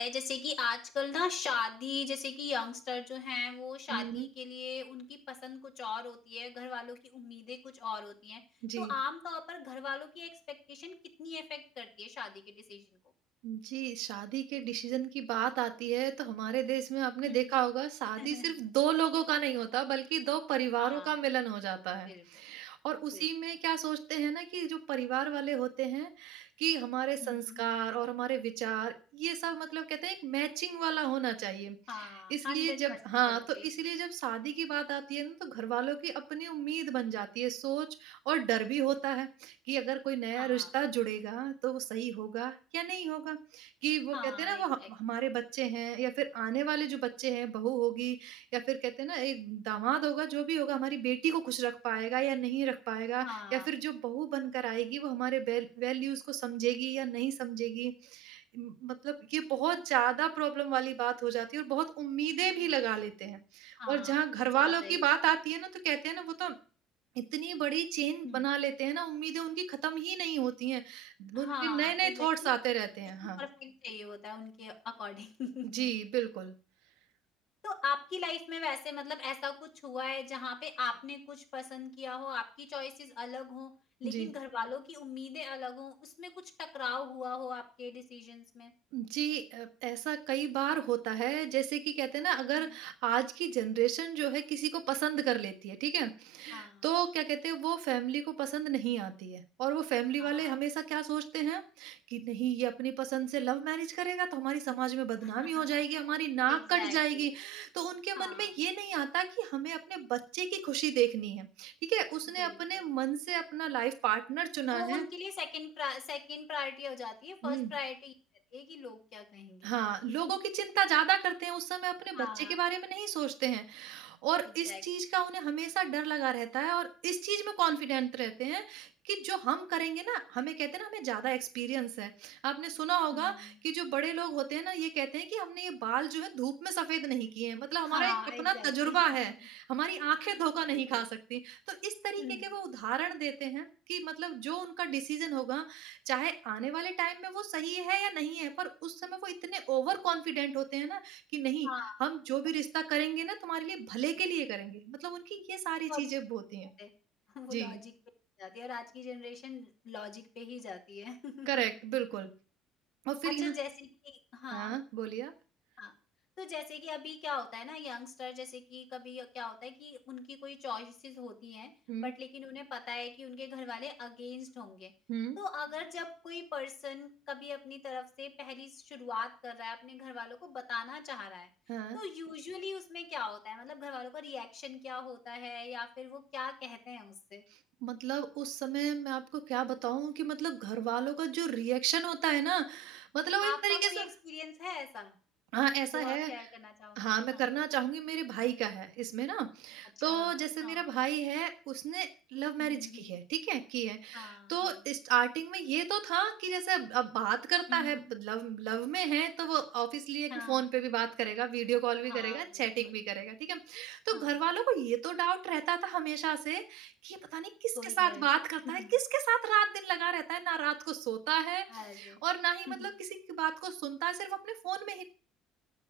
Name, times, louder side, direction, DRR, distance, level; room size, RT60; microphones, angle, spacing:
voice 1, 0.0-8.4 8.8-12.9 17.2-17.5 18.2-18.5 20.8-21.2 22.0-22.2 23.1-23.3 27.2-27.6 31.9-33.0 33.2-33.7 40.3-40.7 44.1-44.9 53.2-53.7 63.8-65.0 68.2-68.5 71.3-72.5 73.4-75.9 77.6-83.7 84.0-88.7 92.6-92.7 96.5-96.8 100.2-100.6 105.2-105.7 106.5-107.0 108.2-108.5 112.4-112.5 114.6-118.1 118.5-119.7 120.2-120.3 122.1-122.6 124.7-124.8 133.1-133.5 137.9-139.3 140.2-140.4 140.7-141.0 142.2-142.5 151.6-152.0 155.9-156.1 156.8-156.9 157.3-157.9 158.4-161.6 163.2-164.8 165.8-165.9 166.4-171.7 172.0-174.9 175.4-181.5 181.9-187.4 193.4-195.2 195.9-197.0 197.3-197.4 200.1-200.3 200.6-200.9 202.6-203.2 204.1-204.7 207.7-208.0 210.3-210.7 212.1-212.4 214.1-214.3 217.8-218.2 218.8-218.9 221.7-222.2 222.7-222.9, left 5 dB, 60° left, 3 dB, 2.7 m, -40 dB
voice 2, 3.9-4.3 8.6-8.9 13.4-66.5 67.1-73.4 75.6-76.5 84.0-84.3 88.9-115.0 117.4-117.7 119.6-138.1 138.4-151.7 152.0-156.7 157.5-157.8 161.5-162.3 163.0-163.5 164.5-165.3 171.9-172.1 175.1-175.4 181.7-182.0 187.8-194.1 195.5-196.3 197.0-225.0, right 12 dB, 80° right, 7 dB, 1.3 m, -33 dB
11.0 x 7.0 x 7.5 m, 0.38 s
supercardioid pair, 75°, 0 cm